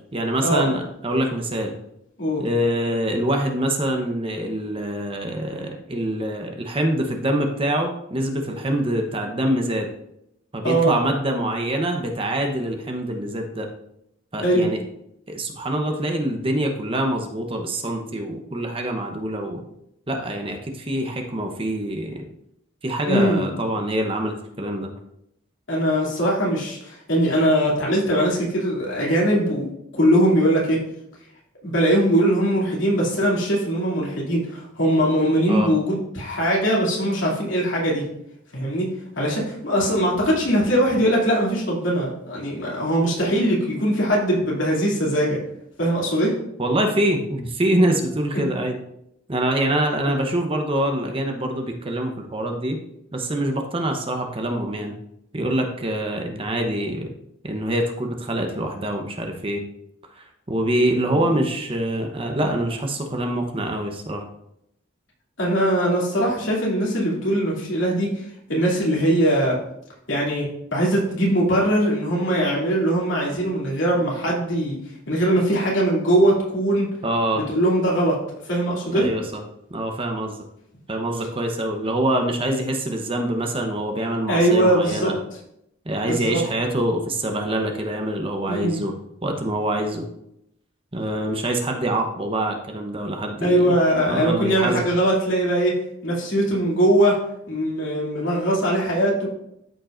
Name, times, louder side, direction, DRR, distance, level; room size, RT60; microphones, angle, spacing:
voice 1, 0.1-1.8 2.4-9.9 10.5-13.7 14.3-14.8 15.3-19.6 20.1-22.3 22.8-24.9 35.5-35.7 46.6-48.8 49.3-52.8 53.1-54.9 55.3-57.1 57.4-59.6 60.1-64.2 77.0-77.4 78.9-79.4 79.7-80.4 80.9-85.1 85.8-88.9 89.2-90.0 90.9-93.8 94.1-94.8, right 1 dB, 30° right, 3 dB, 0.9 m, -25 dB
voice 2, 23.0-23.6 25.7-29.7 29.9-30.8 31.6-38.0 38.5-38.9 39.2-45.4 45.8-46.3 48.3-48.4 50.1-50.2 61.2-61.3 65.4-69.6 70.1-74.8 75.1-76.9 77.5-78.2 78.4-79.1 84.3-85.1 86.0-86.4 88.5-88.8 91.8-91.9 93.4-95.8 96.0-97.2 97.5-99.3, right 1 dB, 70° left, -4 dB, 2.8 m, -21 dB
13.0 x 5.4 x 2.6 m, 0.78 s
head